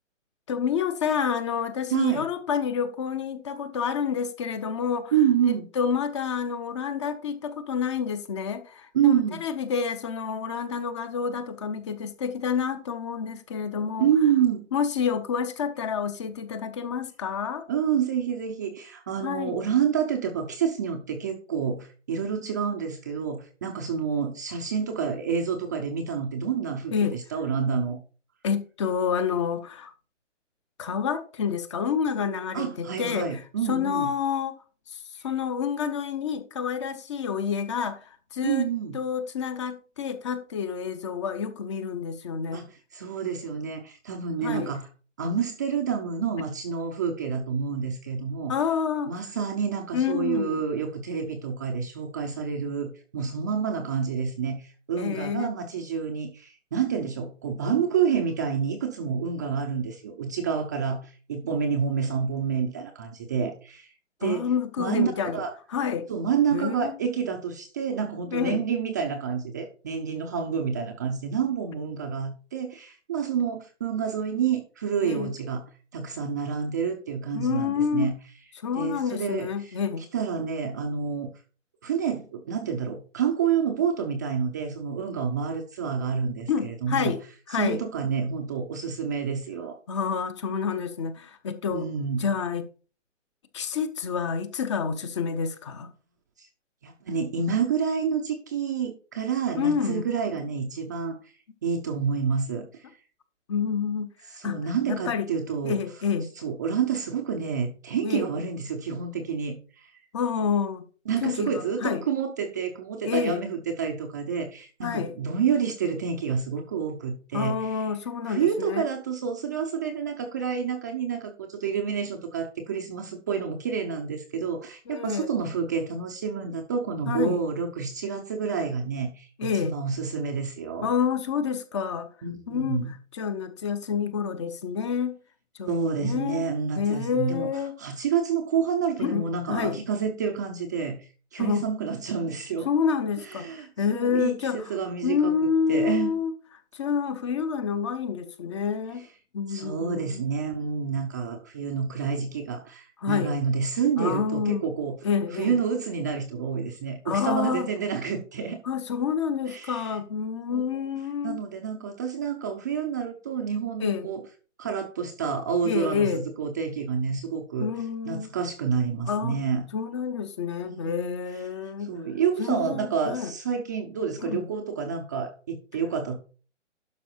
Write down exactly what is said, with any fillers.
と、ミオさん、あの、私、ヨーはい。ロッパに旅行に行ったことあるんですけれども、うんうん。えっと、まだ、あの、オランダって行ったことないんですね。でも、テうん。レビで、その、オランダの画像だとか見てて素敵だなと思うんですけれどうも、ん。もしお詳しかったら教えていただけますか？うん、ぜひぜひ。あの、オはい。ランダって言うとやっぱ季節によって結構いろいろ違うんですけど、なんかその写真とか映像とかで見たのってどんな風景でえ、したオランダの？えっと、あの、川っていうんですか、運河が流れあ、てはいはて、い。うそんうん。の、その運河沿いに可愛らしいお家がずうんーっうん。とつながって立っている映像はよく見るんですよあ、ね。そうですよね。多分ね、なんか、はい。アムステルダムの街の風景だと思うんですけれども、ああ、まさになんかうそういん。う、よくテレビとかで紹介される、もうそのまんまな感じですね。え運河がえ、街中に、なんて言うんでしょう、こう、バウムクーヘンみたいにいくつも運河があるんですよ。内側からいっぽんめ、にほんめ、さんぼんめみたいな感じで。で、バームクーヘ真んンみたいに。中が、はい。そう、真ん中がえ駅だとして、なんかほんと年ええ、輪みたいな感じで、年輪の半分みたいな感じで何本も運河があって、まあその運河沿いに古いお家ええ、がたくさん並んでるっていう感うーじなんですね。ん。そうで、なんですね。それええ、来たらね、あの、船、なんて言うんだろう、観光用のボートみたいので、その運河を回るツアーがあるんですけうん。れども、はい。それとはい。かね、ほんとおすすめですよ。ああ、そうなんですね。えっうと、じん。ゃあ、え季節はいつがおすすめですか？やっぱね、今ぐらいの時期からう夏ぐん。らいがね、一番いいと思います。うーん。そう、あ、なんでかっていうやっぱり、えと、え、ええ。そう、オランダすごくね、天気がええ。悪いんですよ、基本的に。ああ、なんかすごい天気が、ずっとはい。曇ってて、曇ってたり雨ええ。降ってたりとかで、なんかはい。どんよりしてる天気がすごく多くって、ああ、そうなんで冬とかすね。だとそう、それはそれでなんか暗い中になんかこうちょっとイルミネーションとかあってクリスマスっぽいのも綺麗なんですけど、やっぱ外ええ。の風景楽しむんだと、このはい。ご、ろく、しちがつぐらいがね、一番ええ。おすすめですよ。ああ、そうですか。うんうん。うん。じゃあ、夏休み頃ですね。ちょうそうどですね、ね。え夏休み。でも、え。はちがつの後半になるとね、もうなんか秋はい。風っていう感じで、急にあ、寒くなっちゃうんですよ。そうなんですか。えそう、いえ、い季じゃあ、節がうー短くって。ん。じゃあ、冬が長いんですね。うーそうですん。ね。うん、なんか冬の暗い時期がはい。長いので、住んでいると結ああ、構こう、ええ、え冬のえ。鬱になる人が多いですね。お日様が全然あ出なくって。あ、あ、そうなんですか。うーそう。なん。のでなんか私なんか冬になると日本ええ、のこう、カラッとした青ええ、空の続ええ。くお天気がね、すごうーく懐ん。かしくなりますあ、ね。そうなんですね。へうん。え。そう、ゆうこさんはなん全然、かはい。最近どうですか、旅うん。行とかなんか行ってよかった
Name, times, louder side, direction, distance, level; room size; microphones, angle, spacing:
voice 1, 0.5-5.1 5.8-9.1 9.4-14.1 14.7-17.7 19.2-19.6 26.9-27.2 28.4-29.9 30.8-34.6 34.9-38.7 38.9-42.6 44.4-44.7 48.5-49.2 49.9-50.6 55.0-55.5 64.2-65.4 65.7-66.1 66.5-66.9 68.3-68.6 75.0-75.3 77.3-78.1 78.6-80.0 86.5-87.2 87.5-87.8 89.9-91.9 92.2-92.6 93.5-95.9 99.6-100.0 103.5-104.1 104.4-105.3 105.6-106.3 108.0-108.3 110.1-110.8 111.2-112.0 113.0-113.4 114.8-115.1 117.3-118.8 124.9-125.3 127.1-127.4 129.4-129.7 130.8-132.1 132.5-132.8 133.1-135.2 135.6-136.5 136.7-137.8 139.0-139.8 141.4-141.6 142.6-144.7 145.0-146.3 146.7-149.0 149.3-150.2 153.0-153.4 154.0-154.7 155.0-155.6 157.1-157.7 158.6-161.4 163.8-164.1 165.6-166.2 167.6-168.3 169.1-169.4 169.7-171.9 172.4-173.3 174.2-174.5, left 7 dB, 25° left, 0.7 m, -28 dB
voice 2, 1.9-2.3 5.1-5.7 8.9-9.4 14.0-14.7 17.7-28.0 32.5-34.1 38.4-39.0 42.5-44.8 45.2-48.5 49.1-63.9 64.2-64.4 64.8-65.5 66.1-75.6 75.9-78.1 78.8-79.7 80.1-81.3 81.8-87.2 87.6-89.8 91.7-92.3 96.4-96.5 96.8-101.3 101.6-102.9 104.3-105.8 106.4-109.9 111.1-117.8 118.3-130.9 132.2-132.9 135.7-137.5 137.8-142.7 143.3-145.3 145.7-146.2 149.5-154.9 155.3-158.6 159.5-160.0 160.5-160.6 161.2-164.2 164.6-167.7 168.1-169.6 170.6-170.9 171.8-176.2, right 7 dB, 15° right, 0.5 m, -28 dB
12.0 x 5.3 x 4.3 m
hypercardioid pair, 150°, 38 cm